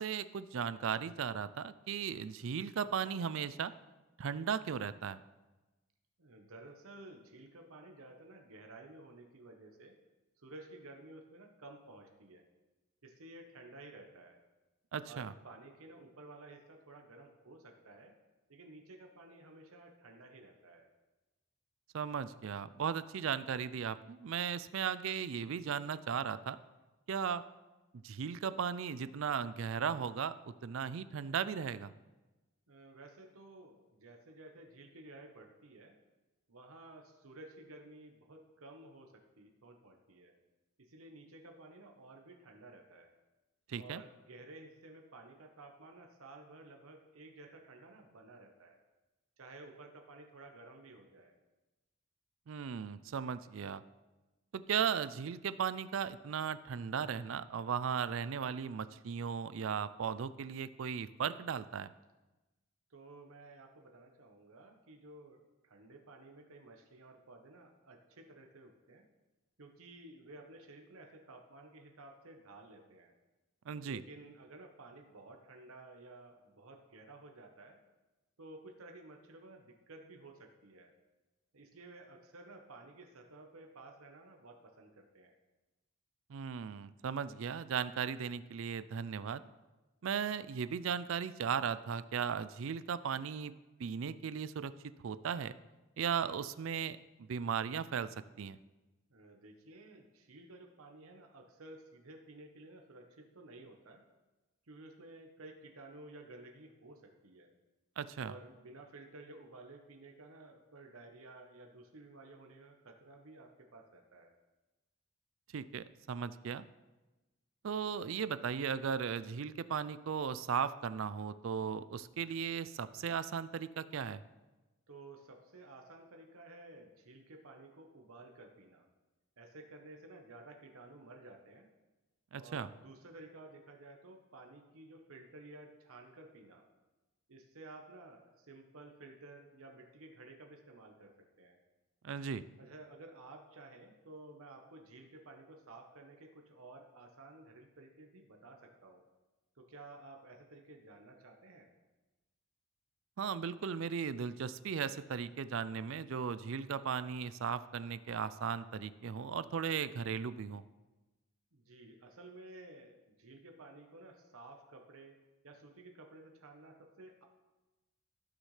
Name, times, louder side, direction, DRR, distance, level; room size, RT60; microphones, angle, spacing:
voice 1, 0.0-3.7 4.2-5.2 14.9-15.3 21.9-26.6 27.1-27.4 28.0-30.3 30.6-31.9 43.7-44.0 52.5-53.8 54.5-61.9 73.7-74.0 86.3-89.4 90.0-93.5 93.8-94.7 95.0-95.5 96.0-98.6 108.0-108.3 115.5-116.6 117.6-124.2 132.3-132.7 142.0-142.4 153.2-160.6, right 7 dB, 65° right, 15 dB, 0.4 m, -36 dB
voice 2, 6.2-9.9 10.4-12.5 13.0-14.4 15.0-18.1 18.5-20.9 32.7-36.0 36.5-40.3 40.8-43.1 43.8-48.8 49.4-51.3 62.9-69.1 69.6-73.1 73.8-77.8 78.4-80.9 81.5-85.3 99.1-104.0 104.7-107.5 108.2-114.3 124.9-128.9 129.4-131.7 132.4-136.6 137.3-141.6 142.6-149.1 149.6-151.7 161.5-165.2 165.4-167.2, right 2 dB, 80° right, 3 dB, 1.0 m, -54 dB
15.5 x 6.4 x 3.2 m, 1.1 s
head